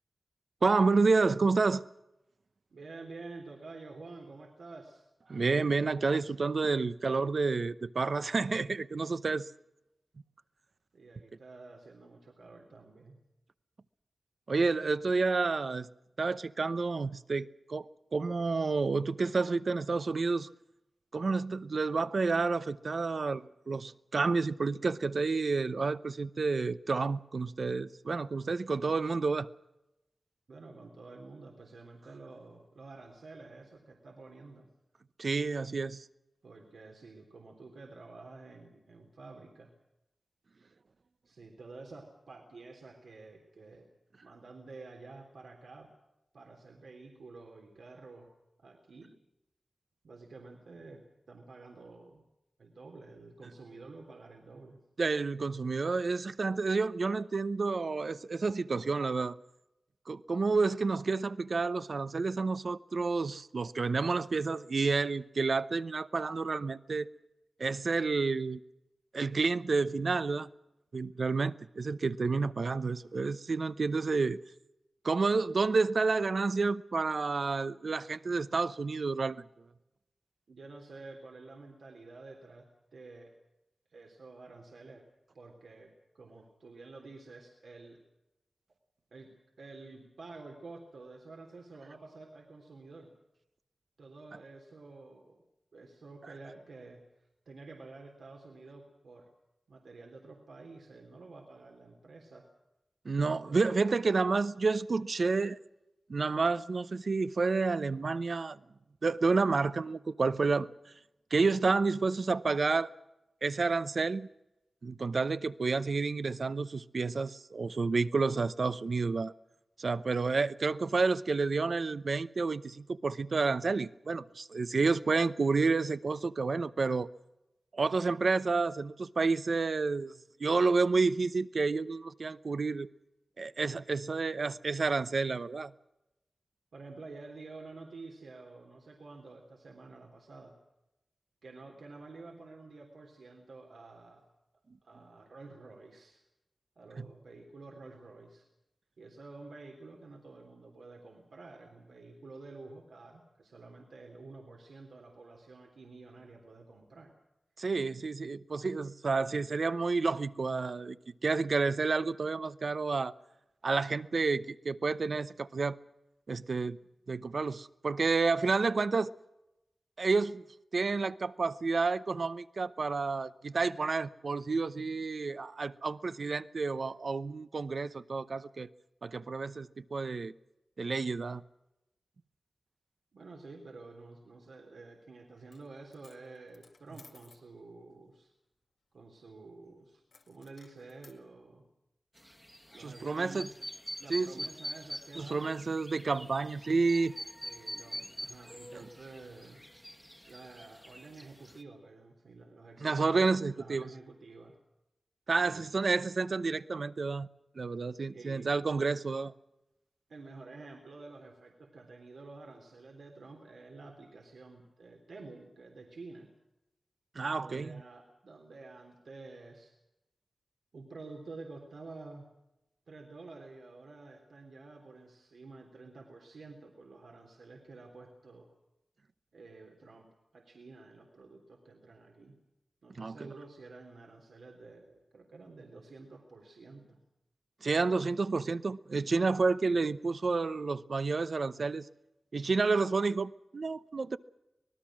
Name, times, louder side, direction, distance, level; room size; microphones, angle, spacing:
voice 1, 0.6-1.9 5.3-9.5 14.5-15.9 16.2-20.5 21.1-29.5 35.2-36.0 55.0-59.4 60.1-67.1 67.6-68.6 69.1-70.5 70.9-74.4 75.0-79.5 103.0-105.6 106.1-108.6 109.0-110.9 111.3-112.9 113.4-114.3 114.8-119.3 119.8-127.1 127.7-130.1 130.4-132.9 133.4-135.7 147.0-147.1 157.6-161.0 161.2-163.1 163.6-165.8 166.3-166.8 167.1-169.1 170.0-170.4 170.7-178.7 179.0-180.3 180.8-181.4 192.8-193.5 194.1-194.5 195.2-197.1 202.8-203.9 205.3-207.3 207.6-209.3 217.1-217.8 233.0-233.2 237.6-241.9 242.3-244.2, right 4 dB, 60° right, 0.8 m, -30 dB
voice 2, 2.7-5.1 10.9-13.2 30.5-34.7 36.4-39.7 41.3-43.9 44.2-45.9 46.3-48.3 48.6-49.1 50.0-52.2 52.6-54.8 80.5-83.3 83.9-85.0 85.3-88.0 89.1-89.3 89.6-93.1 94.0-95.4 95.7-99.3 99.7-102.5 103.4-103.7 104.0-104.1 136.7-140.6 141.4-144.3 144.8-146.3 146.8-148.5 149.0-157.1 183.1-188.3 188.9-191.6 192.7-193.7 194.0-195.6 197.4-199.6 200.2-204.6 205.4-205.8 208.1-208.5 210.1-216.3 217.4-219.7 220.7-222.3 222.9-228.5 229.3-230.1 230.3-232.4 232.8-237.0 239.7-239.9, right 3 dB, 90° right, 3.5 m, -50 dB
Coin (dropping), 185.4-185.7 185.9-187.5 190.1-191.2, left 4 dB, 80° left, 2.1 m, -59 dB
sound 1, 192.2-201.6, equal, ahead, 1.4 m, -45 dB
25.0 x 20.0 x 6.3 m
wide cardioid pair, 105°, 0 cm